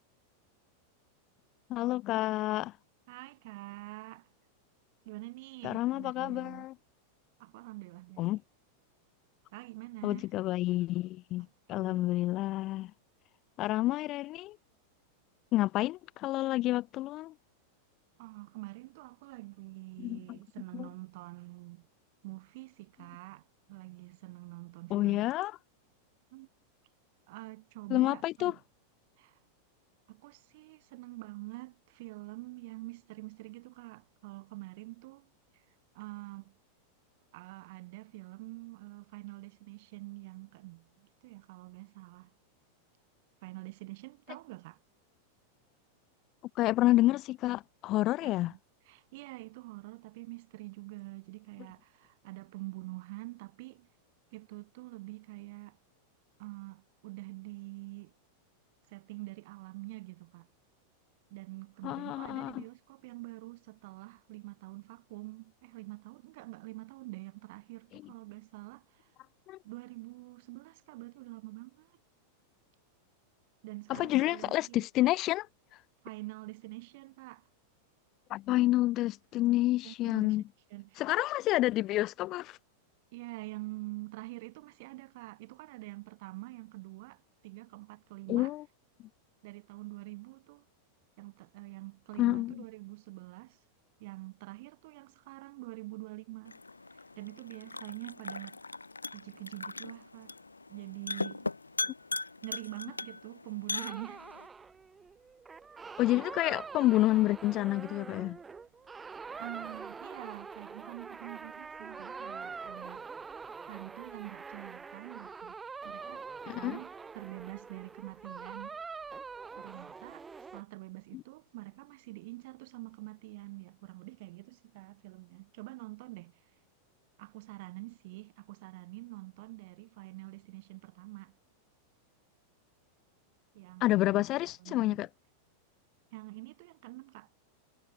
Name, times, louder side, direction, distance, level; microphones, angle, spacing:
voice 1, 1.7-2.7 5.6-6.7 8.2-8.4 10.0-12.9 13.6-14.6 15.5-17.3 20.0-20.4 20.7-20.9 24.9-25.6 27.9-28.5 46.5-48.5 61.8-62.6 67.9-68.0 69.5-69.6 73.9-75.5 78.3-80.4 81.0-82.6 88.3-88.6 92.2-92.6 106.0-108.4 116.5-116.8 121.1-121.2 133.8-135.1, left 17 dB, 35° left, 1.5 m, -29 dB
voice 2, 3.1-4.3 5.0-6.7 7.4-8.4 9.5-10.2 11.7-12.0 18.2-21.9 22.2-25.3 26.3-26.5 27.3-28.6 29.2-29.4 30.1-35.6 35.9-36.6 37.3-42.3 43.4-44.8 48.2-48.6 48.9-53.9 54.3-55.8 56.4-58.1 58.9-60.5 61.3-69.1 69.6-72.0 73.6-74.9 76.0-77.5 79.8-80.4 80.7-81.1 83.1-88.5 89.4-90.6 91.2-93.6 94.0-96.6 96.9-98.6 99.1-100.3 100.7-101.5 102.4-104.2 109.4-113.1 113.6-115.5 115.8-118.8 119.6-120.3 120.5-126.4 127.2-131.4 133.5-134.2 134.6-135.1 136.1-137.3, right 22 dB, 50° right, 4.8 m, -46 dB
sound 1, 96.4-104.5, left 3 dB, 80° left, 2.8 m, -40 dB
sound 2, 103.7-120.6, right 5 dB, 15° right, 1.2 m, -45 dB
figure-of-eight pair, 90°, 0 cm